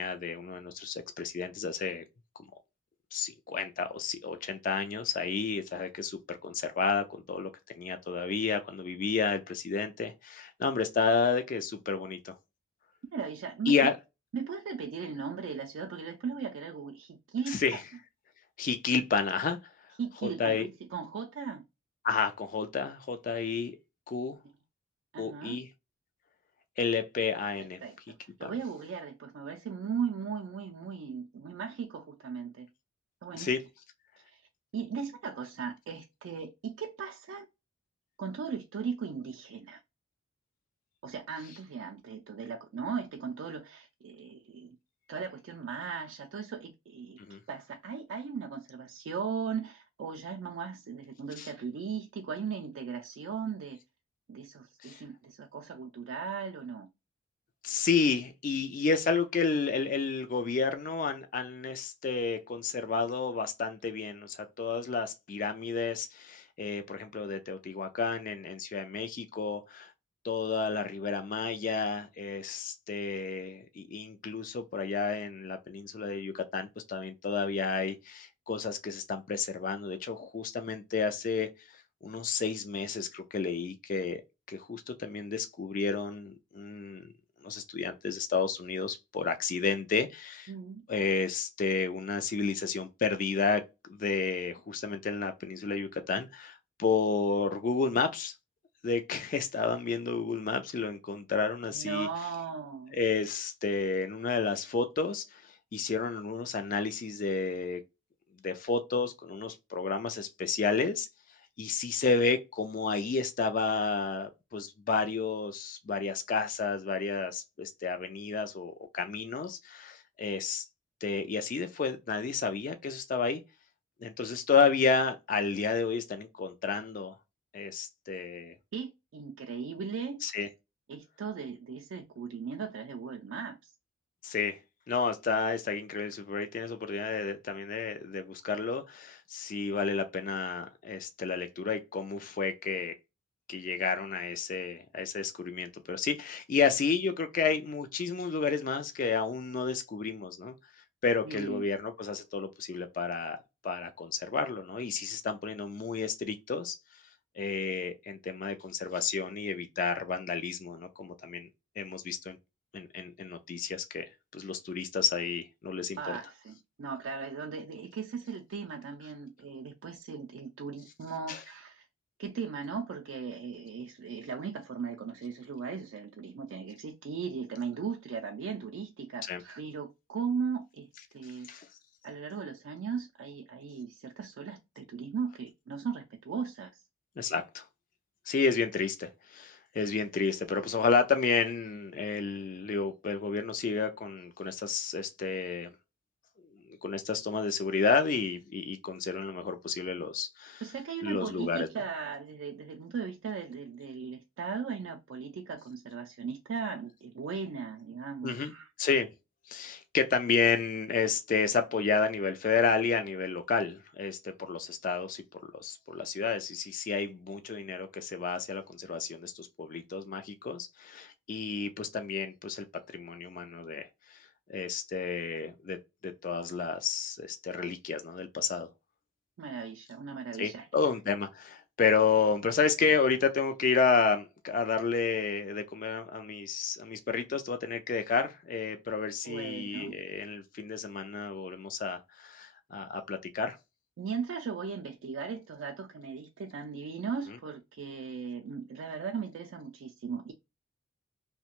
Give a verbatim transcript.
de uno de nuestros expresidentes hace como cincuenta o si ochenta años ahí, o sea, que súper conservada con todo lo que tenía todavía cuando vivía el presidente. No, hombre, está de que súper bonito. Qué maravilla. ¿Me Y me a me puedes repetir el nombre de la ciudad? Porque después lo voy a querer google Sí, ¿Jiquilpan? Jiquilpan, ajá, J Jiquilpan, I ¿sí con J? Ajá, con J, Ajá. J-I-Q-U-I-L-P-A-N, Perfecto. Lo Jiquilpan. voy a googlear después, me parece muy, muy, muy, muy, muy mágico justamente. Está Sí. buenísimo. Y decime una cosa, este, ¿y qué pasa con todo lo histórico indígena? O sea, antes de antes de to de la co ¿no? Este, con todo lo eh, toda la cuestión maya, todo eso, y y, ¿qué Ujú. pasa? ¿Hay hay una conservación o ya es más desde el punto de vista turístico? ¿Hay una integración de de esos de ese de esa cosa cultural o no? Sí, y y es algo que el el el gobierno han han, este, conservado bastante bien, o sea, todas las pirámides, eh, por ejemplo, de Teotihuacán en en Ciudad de México, toda la Ribera Maya, este, i incluso por allá en la península de Yucatán, pues, también todavía hay cosas que se están preservando. De hecho, justamente hace unos seis meses creo que leí que que justo también descubrieron un unos estudiantes de Estados Unidos por accidente, Mm. este, una civilización perdida de justamente en la península de Yucatán por Google Maps, de que estaban viendo Google Maps y lo encontraron así, No. este, en una de las fotos, hicieron algunos análisis de de fotos con unos programas especiales, y sí se ve cómo ahí estaba, pues, varios varias casas, varias, este, avenidas o o caminos, este, y así de fue nadie sabía que eso estaba ahí. Entonces, todavía al día de hoy están encontrando, este Qué increíble Sí. esto de de ese descubrimiento a través de Google Maps. Sí, no, está está increíble, si por ahí tienes oportunidad de de también de de buscarlo, sí vale la pena, este, la lectura y cómo fue que que llegaron a ese a ese descubrimiento, pero sí, y así yo creo que hay muchísimos lugares más que aún no descubrimos, ¿no? Pero que el Sí. gobierno, pues, hace todo lo posible para para conservarlo, ¿no? Y sí se están poniendo muy estrictos, eh, en tema de conservación y evitar vandalismo, ¿no? Como también hemos visto en en en en noticias que, pues, los turistas ahí no les Ah, importa. sí. No, claro, es donde de es que ese es el tema también, eh, después el el turismo, qué tema, ¿no? Porque, eh, es es la única forma de conocer esos lugares, o sea, el turismo tiene que existir y el tema industria también turística, Sí. pero cómo, este, a lo largo de los años hay hay ciertas olas de turismo que no son respetuosas. Exacto. Sí, es bien triste, es bien triste, pero, pues, ojalá también el digo, el gobierno siga con con estas, este, con estas tomas de seguridad y y y conserven lo mejor posible los O sea, que hay una los lugares, ¿no? política desde desde el punto de vista del del del Estado, hay una política conservacionista, eh, buena, digamos. Ujú, sí, que también, este, es apoyada a nivel federal y a nivel local, este, por los estados y por los por las ciudades. Y sí sí hay mucho dinero que se va hacia la conservación de estos pueblitos mágicos y, pues, también, pues, el patrimonio humano de, este, de de todas las, este, reliquias, ¿no?, del pasado. Maravilla, una Sí, maravilla. todo un tema. Pero pero, ¿sabes qué? Ahorita tengo que ir a a darle de comer a a mis a mis perritos, te voy a tener que dejar, eh, pero a ver si Bueno. en el fin de semana volvemos a a a platicar. Mientras yo voy a investigar estos datos que me diste tan divinos, Ujú. porque, mm, la verdad que me interesa muchísimo y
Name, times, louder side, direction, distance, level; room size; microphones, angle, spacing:
voice 1, 0.0-2.0 3.1-7.5 7.8-12.4 13.7-13.9 17.5-17.8 18.6-19.6 20.4-20.7 22.0-23.8 24.1-24.4 25.2-25.7 26.8-27.8 28.4-28.5 33.3-33.6 47.2-47.4 51.4-51.5 54.8-55.0 57.6-69.9 70.2-81.5 82.0-84.2 84.5-87.0 87.4-90.5 90.9-93.6 93.9-98.3 98.8-102.1 102.9-107.8 108.4-111.1 111.6-120.6 121.0-123.4 124.0-127.1 127.5-128.5 130.2-130.5 134.2-134.6 134.9-142.9 143.5-150.5 151.0-153.4 153.6-156.8 157.4-161.5 161.8-162.4 162.7-164.1 164.3-166.0 171.3-171.4 179.3-179.4 181.5-181.7 187.2-187.6 188.3-195.7 196.8-200.6 201.0-201.7 208.2-208.5 208.8-209.1 209.5-215.2 215.6-222.6 222.9-224.2 224.5-225.8 226.0-228.7 230.4-243.6, left 5 dB, 40° left, 0.3 m, -31 dB
voice 2, 13.1-13.9 14.3-17.8 20.0-21.6 25.1-25.6 27.6-32.7 33.2-33.5 34.2-34.4 34.7-37.5 38.2-39.8 41.0-44.8 45.1-47.2 47.5-53.8 54.3-56.9 90.5-90.8 101.7-103.0 128.7-130.5 130.9-133.7 151.2-151.6 166.0-171.9 172.2-180.9 181.1-181.5 182.0-186.8 200.6-208.7 229.4-230.7 239.2-240.0 244.0-250.3, right 6 dB, 75° right, 0.3 m, -37 dB
2.8 x 2.1 x 2.9 m
head